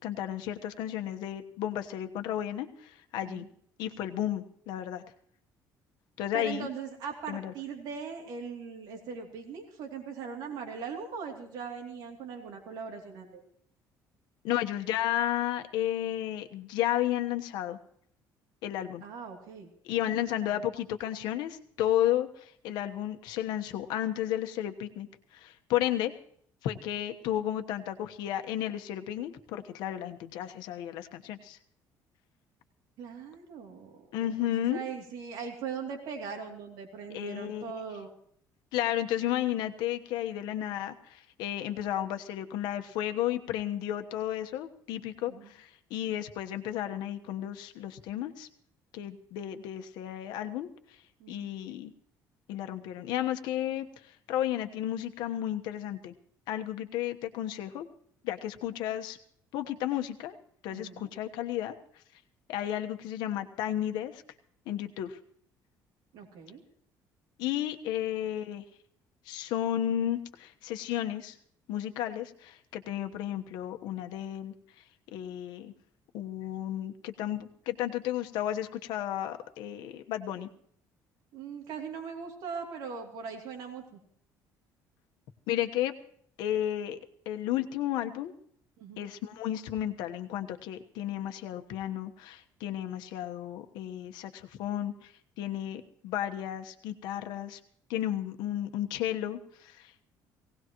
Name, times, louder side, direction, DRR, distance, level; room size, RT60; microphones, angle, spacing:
voice 1, 0.0-3.5 3.8-5.0 6.2-6.7 7.3-7.5 14.4-17.8 18.6-19.0 19.8-26.1 26.6-31.6 34.1-34.8 37.1-37.7 38.7-48.5 48.9-50.7 51.3-51.9 52.5-56.1 56.5-57.9 58.2-59.2 59.5-60.3 60.6-61.8 62.5-64.2 64.7-65.2 67.4-68.6 69.3-71.4 71.7-74.5 75.1-75.7 76.1-80.5 85.5-85.9 86.4-87.0 87.2-88.3 89.0-95.1 95.4-97.6 97.9-100.0, left 12 dB, 85° left, 7 dB, 1.2 m, -33 dB
voice 2, 6.3-13.4 19.0-19.7 20.3-20.6 33.0-38.1 45.2-45.5 51.2-51.5 60.7-61.1 66.1-66.6 81.3-84.0 88.8-89.1, right 6 dB, 70° right, 2 dB, 2.9 m, -40 dB
19.5 x 18.0 x 3.1 m, 0.63 s
cardioid pair, 170°, 7 cm